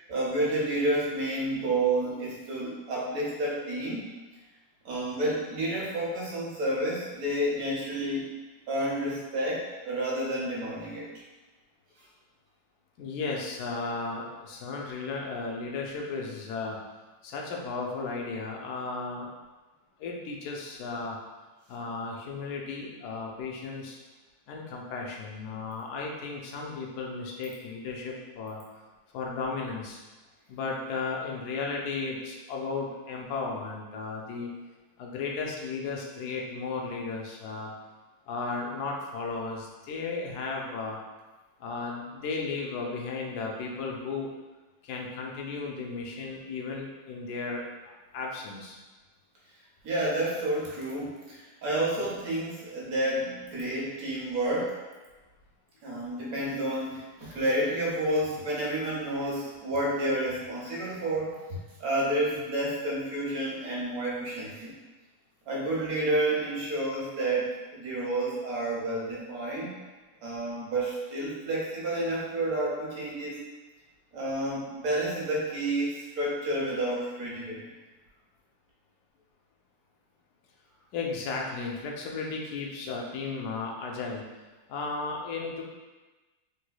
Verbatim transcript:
uh, where the leader's main goal is to uplift the team. Um, when leaders focus on service, they naturally earn respect rather than demanding it. Yes, uh, servant leader, uh, leadership is uh, such a powerful idea. Uh, it teaches uh, uh, humility, uh, patience, and compassion. Uh, I think some people mistake leadership for, for dominance, but uh, in reality, it's about empowerment. Uh, the uh, greatest leaders create more leaders, uh, are not followers. They have uh, uh, they leave uh, behind uh, people who can continue the mission even in their absence. Yeah, that's so true. I also think that great teamwork um, depends on clarity of roles. When everyone knows what they are responsible for, uh, there is less confusion and more efficiency. A good leader ensures that the roles are well defined, um, but still flexible enough to adapt to changes. Um, balance is the key, structure without rigidity. Exactly, flexibility keeps a team uh, agile. Uh, in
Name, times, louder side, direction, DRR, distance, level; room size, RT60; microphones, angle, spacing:
voice 1, 0.1-4.1 4.8-8.2 8.7-11.1 49.8-54.8 55.8-64.7 65.5-69.7 70.2-73.4 74.1-77.6, right 1 dB, 70° right, -5 dB, 1.3 m, -30 dB
voice 2, 13.0-16.8 17.2-19.3 20.0-21.2 21.7-24.0 24.5-28.6 29.1-30.0 30.5-34.5 35.0-37.7 38.3-41.0 41.6-44.3 44.8-47.6 48.1-48.8 80.9-84.2 84.7-85.6, left 4 dB, 85° left, -1 dB, 1.2 m, -35 dB
3.3 x 3.2 x 2.2 m, 1.2 s
omnidirectional pair, 1.7 m